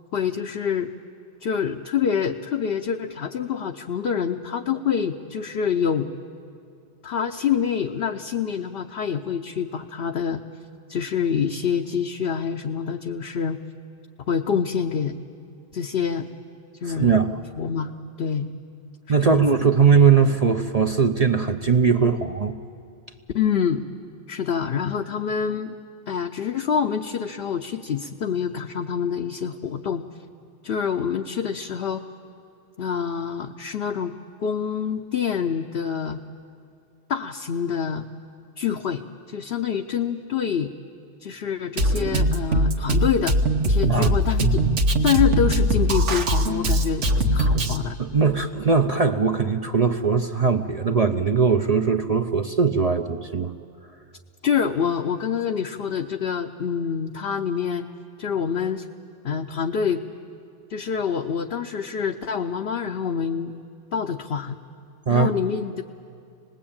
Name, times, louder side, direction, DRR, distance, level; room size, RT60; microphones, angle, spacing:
voice 1, 0.1-0.9 1.4-6.1 7.0-10.4 10.9-13.6 14.3-15.2 15.7-16.3 16.8-17.2 17.6-18.5 19.2-19.4 23.3-23.8 24.3-25.7 26.1-30.0 30.6-32.0 32.8-34.1 34.4-36.2 37.1-38.0 38.6-40.7 41.2-43.4 43.6-44.6 45.0-48.0 54.4-57.9 58.2-58.8 59.2-60.0 60.7-63.5 63.9-64.6 65.1-65.8, left 7 dB, 60° left, 3 dB, 0.9 m, -26 dB
voice 2, 16.9-17.4 19.1-22.5 43.9-44.1 48.0-53.5 65.1-65.3, right 5 dB, 40° right, 5 dB, 0.7 m, -20 dB
Drum kit, 41.8-47.8, right 1 dB, 85° right, 1.5 m, -21 dB
27.0 x 20.0 x 8.7 m, 2.5 s
omnidirectional pair, 1.2 m